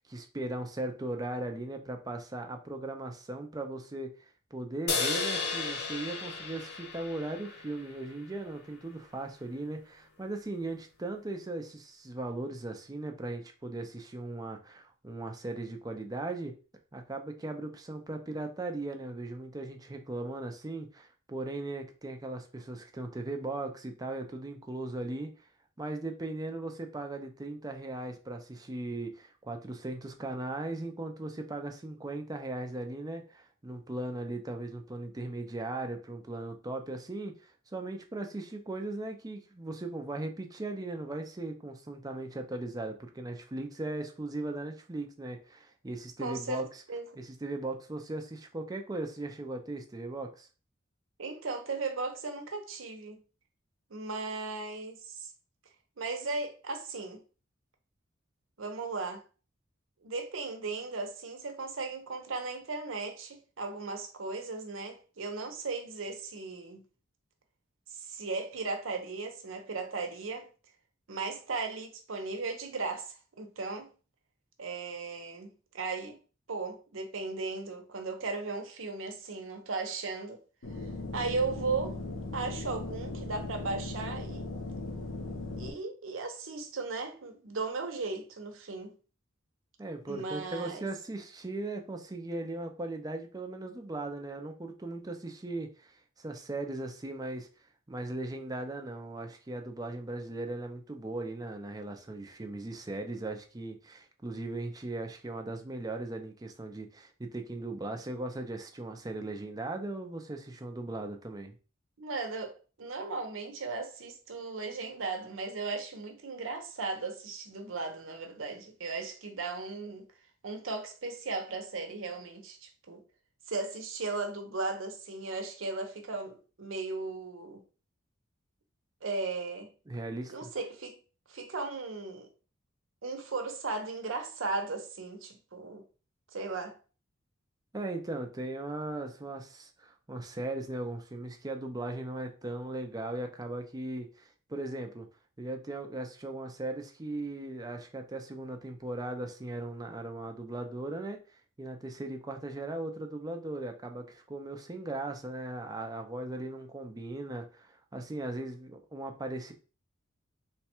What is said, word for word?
que esperar um certo horário ali, né, para passar a programação para você poder ver, né, que você ia conseguir assistir tal horário o filme. Hoje em dia não, tem tudo fácil ali, né? Mas assim, diante de tanto esse- esses valores assim, né, para a gente poder assistir uma, uma série de qualidade, acaba que abre opção para pirataria, né? Eu vejo muita gente reclamando assim, porém, né, que tem aquelas pessoas que têm um T V Box e tal, é tudo incluso ali. Mas dependendo, você paga de trinta reais para assistir quatrocentos canais, enquanto você paga cinquenta reais ali, né? Num plano ali, talvez num plano intermediário, para um plano top assim, somente para assistir coisas, né, que que você pô, vai repetir ali, né? Não vai ser constantemente atualizado, porque Netflix é exclusiva da Netflix, né? E esses Com T V Box, certeza. esses T V Box você assiste qualquer coisa. Você já chegou a ter esse T V Box? Então, T V Box eu nunca tive, mas mas é assim, vamos lá. Dependendo assim, você consegue encontrar na internet algumas coisas, né? Eu não sei dizer se se é pirataria, se não é pirataria, mas tá ali disponível é de graça. Então, é, aí, pô, dependendo, quando eu quero ver um filme assim, não tô achando, aí eu vou, acho algum que dá pra baixar e, e, e assisto, né? Dou meu jeito no fim. É, o importante é você Mas, assistir, né? Conseguir ali uma qualidade pelo menos dublada, né? Eu não curto muito assistir essas séries assim, mas mais legendada não. Eu acho que a dublagem brasileira ela é muito boa ali na, na relação de filmes e séries. Eu acho que, inclusive, a gente acho que é uma das melhores ali em questão de, de ter que dublar. Você gosta de assistir uma série legendada ou você assiste uma dublada também? mano, normalmente eu assisto legendado, mas eu acho muito engraçado assistir dublado, na verdade. Eu acho que dá um, um toque especial pra série, realmente. Tipo, se assistir ela dublada assim, eu acho que ela fica meio. É, não Realista? sei, fi- fica um, um forçado engraçado, assim, tipo, sei lá. É, então, tem umas, umas, umas séries, né, alguns filmes que a dublagem não é tão legal e acaba que, por exemplo, eu já tenho já assisti algumas séries que acho que até a segunda temporada, assim, era uma, era uma dubladora, né, e na terceira e quarta já era outra dubladora, e acaba que ficou meio sem graça, né, a, a voz ali não combina, assim, às vezes uma aparece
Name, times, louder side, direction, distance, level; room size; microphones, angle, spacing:
voice 1, 0.0-16.5 16.9-25.3 25.8-46.8 47.2-50.5 89.8-97.5 97.9-111.6 129.9-130.5 137.7-145.1 145.4-159.5, right 2 dB, 20° right, 0.5 m, -38 dB
sound 1, 4.9-8.4, left 4 dB, 55° left, 0.8 m, -34 dB
voice 2, 46.2-47.1 51.2-53.2 53.9-55.3 56.0-57.2 58.6-59.2 60.0-66.8 67.9-70.5 71.1-73.9 74.6-76.2 76.5-80.4 81.1-82.0 82.3-84.5 85.6-88.9 90.1-90.9 112.0-120.1 120.4-123.0 123.5-127.6 129.0-129.7 130.3-131.0 131.3-132.3 133.0-135.8 136.3-136.8, right 3 dB, 75° right, 0.8 m, -36 dB
sound 2, 80.6-85.7, left 2 dB, 85° left, 0.8 m, -38 dB
3.3 x 2.2 x 4.3 m
head